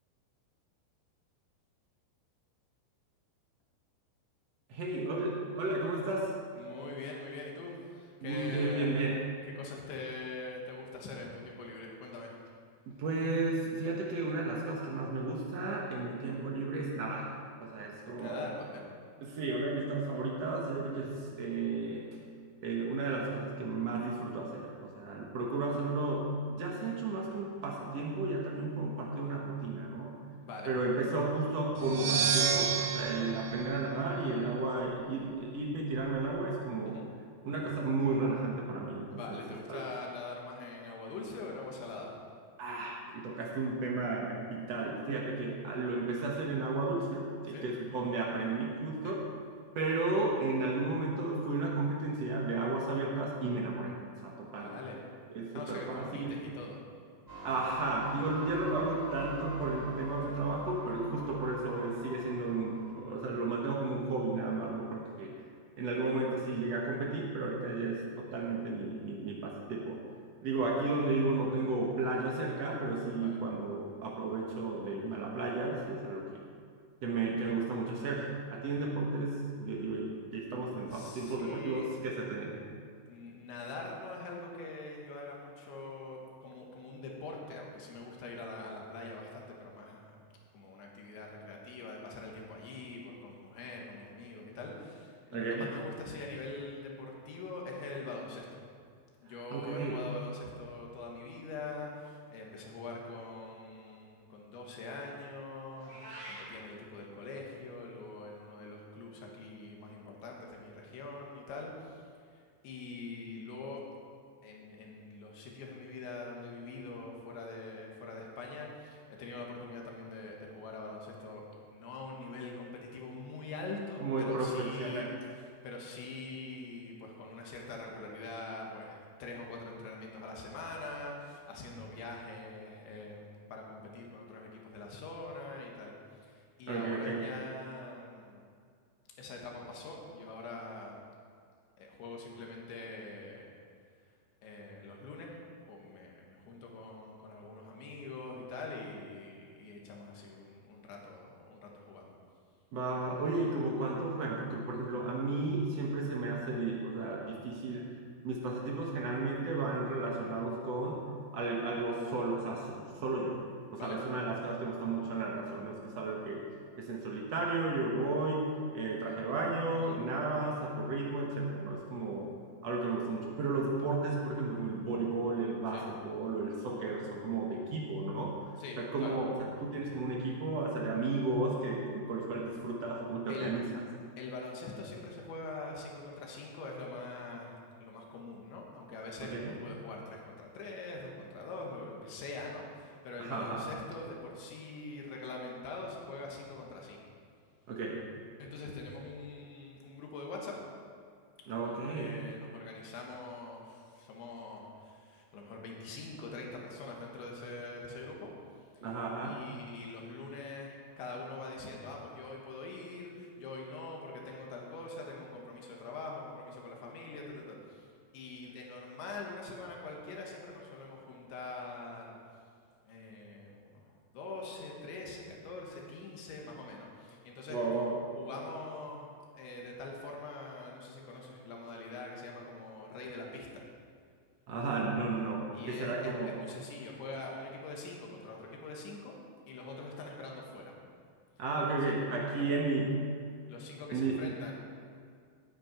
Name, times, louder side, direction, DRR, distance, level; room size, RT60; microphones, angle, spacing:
voice 1, 4.7-6.3 8.2-9.2 12.9-17.3 17.6-18.5 19.2-22.1 22.6-30.2 30.6-37.0 37.4-39.4 39.7-39.8 42.6-49.3 49.7-54.0 54.2-54.8 55.3-56.4 57.4-65.3 65.8-70.0 70.4-76.4 77.0-82.6 95.3-95.8 99.5-100.0 124.0-125.1 136.7-137.3 152.7-157.9 158.2-163.4 163.7-166.4 166.8-172.3 172.6-178.5 178.8-183.7 189.3-189.6 193.2-193.7 197.7-198.1 201.5-202.1 208.8-209.5 227.5-228.0 234.5-236.4 241.4-242.9 243.9-244.1, right 3 dB, 85° right, -2 dB, 1.4 m, -33 dB
voice 2, 6.6-9.0 9.6-12.4 18.1-18.8 30.4-30.7 33.2-33.4 36.9-37.1 39.1-42.2 47.5-47.7 49.0-49.2 54.6-55.0 55.5-56.8 73.2-73.4 80.9-81.9 83.1-90.1 90.5-98.6 99.2-113.8 114.4-121.4 121.7-125.1 125.4-138.4 139.2-141.1 141.8-143.6 144.4-152.1 163.8-164.0 169.7-170.1 175.7-175.9 178.6-179.2 183.3-183.5 184.2-197.0 198.4-200.6 201.6-208.3 208.8-208.9 209.2-217.9 218.1-222.2 222.8-227.6 228.2-229.1 229.3-233.6 235.5-239.2 239.5-240.7 241.8-241.9 242.3-242.5 243.5-244.6, left 3 dB, 80° left, -1 dB, 4.0 m, -44 dB
sound 1, 31.8-34.6, right 7 dB, 70° right, 2.7 m, -31 dB
sound 2, 57.3-62.9, equal, 5° right, 3.1 m, -44 dB
Meow, 105.8-106.5, right 1 dB, 25° right, 3.5 m, -45 dB
18.5 x 9.0 x 4.5 m, 2.1 s
omnidirectional pair, 5.3 m